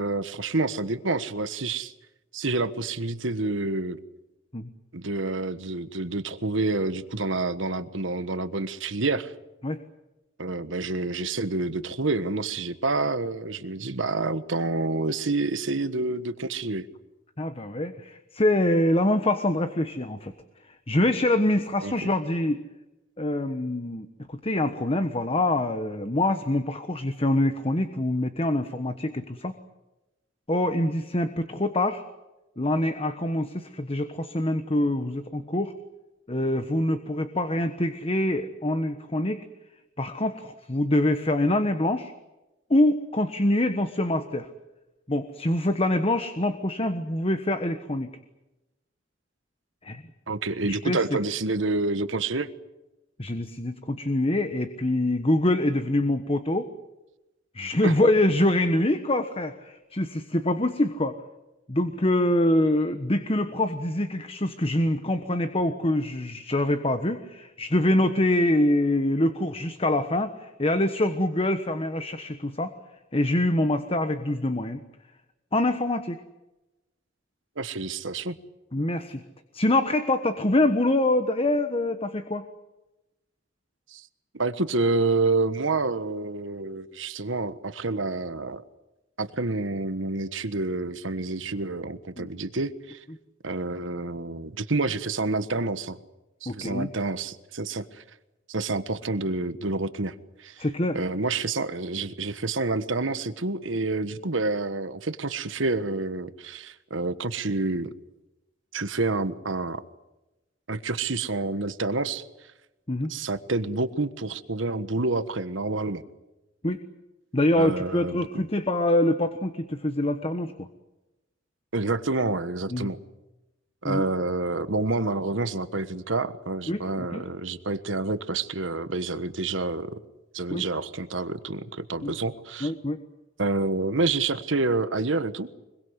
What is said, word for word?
Euh, franchement, ça dépend, tu vois. Si je- si j'ai la possibilité de, Mmh. de, de, de, de trouver euh, du coup dans la, dans la, dans, dans la bonne filière, Ouais. euh, bah, je, j'essaie de, de trouver. Maintenant, si j'ai pas, euh, je me dis, bah, autant essayer, essayer de, de continuer. Ah bah ouais. C'est la même façon de réfléchir en fait. Je vais chez l'administration, je leur Ok. dis, euh, écoutez, il y a un problème, voilà. euh, moi, mon parcours, je l'ai fait en électronique, vous me mettez en informatique et tout ça. Oh, il me dit, c'est un peu trop tard. L'année a commencé, ça fait déjà trois semaines que vous êtes en cours. Euh, vous ne pourrez pas réintégrer en électronique. Par contre, vous devez faire une année blanche ou continuer dans ce master. Bon, si vous faites l'année blanche, l'an prochain, vous pouvez faire électronique. Ok. Et Je du coup, fais, t'as, t'as c'est, décidé de, de continuer? j'ai décidé de continuer et puis Google est devenu mon poteau. Je le voyais jour et nuit, quoi, frère. Je- C'est c'est pas possible, quoi. Donc, euh, dès que le prof disait quelque chose que je ne comprenais pas ou que je n'avais pas vu, je devais noter le cours jusqu'à la fin et aller sur Google, faire mes recherches et tout ça. Et j'ai eu mon master avec douze de moyenne en informatique. Ah, félicitations. Merci. Sinon, après, toi, t'as trouvé un boulot derrière, euh, t'as fait quoi? Bah écoute, euh, moi, euh, justement, après la, après mon, mon étude, euh, enfin mes études euh, en comptabilité, euh, du coup, moi, j'ai fait ça en alternance, hein. J'ai fait Ok, ça en alternance. Ça, ça, ça c'est important de, de le retenir. c'est clair. Euh, moi, je fais ça, j'ai j'ai fait ça en alternance et tout, et euh, du coup, bah, en fait, quand tu fais, euh, euh, quand tu, tu fais un, un, un cursus en alternance, Mhm. ça t'aide beaucoup pour trouver un boulot après, normalement. Oui. D'ailleurs, tu peux être Euh, recruté par euh, le patron qui te faisait l'alternance, quoi. Exactement, ouais, exactement. Mhm. Mhm. Euh, bon, moi, malheureusement, ça n'a pas été le cas. Euh, j'ai pas, Oui, ok. euh, j'ai pas été avec parce que euh, bah, ils avaient déjà, euh, ils avaient Oui, déjà leur comptable et tout, donc euh, pas oui, besoin. oui, oui. Euh, mais j'ai cherché euh, ailleurs et tout.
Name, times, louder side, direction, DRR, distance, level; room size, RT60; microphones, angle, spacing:
voice 1, 0.0-1.9 2.3-4.0 4.9-9.3 10.4-16.9 21.8-21.9 50.3-52.5 57.8-57.9 77.6-78.3 83.9-84.0 84.3-88.6 89.2-93.0 93.4-96.0 96.4-98.0 98.5-100.6 100.9-107.9 108.7-109.8 110.7-112.3 113.1-116.0 117.5-118.3 121.7-123.0 123.8-130.0 130.3-132.7 133.4-135.5, right 3 dB, 80° right, 12 dB, 1.4 m, -28 dB
voice 2, 17.4-20.3 20.9-22.6 23.2-29.5 30.5-32.0 32.6-35.7 36.3-39.4 40.0-42.1 42.7-44.5 45.1-48.1 49.8-50.0 50.7-51.0 53.2-56.7 57.5-61.2 61.7-72.7 73.1-74.8 75.5-76.2 78.7-79.2 79.5-82.5 92.2-92.3 96.5-96.9 100.6-101.0 112.9-113.1 116.6-116.8 117.3-120.7 122.7-122.9 123.8-124.0 126.7-127.2 130.5-130.6 132.0-132.1 132.6-133.0, left 1 dB, 30° left, 9 dB, 1.3 m, -25 dB
25.0 x 22.5 x 8.2 m, 1.0 s
head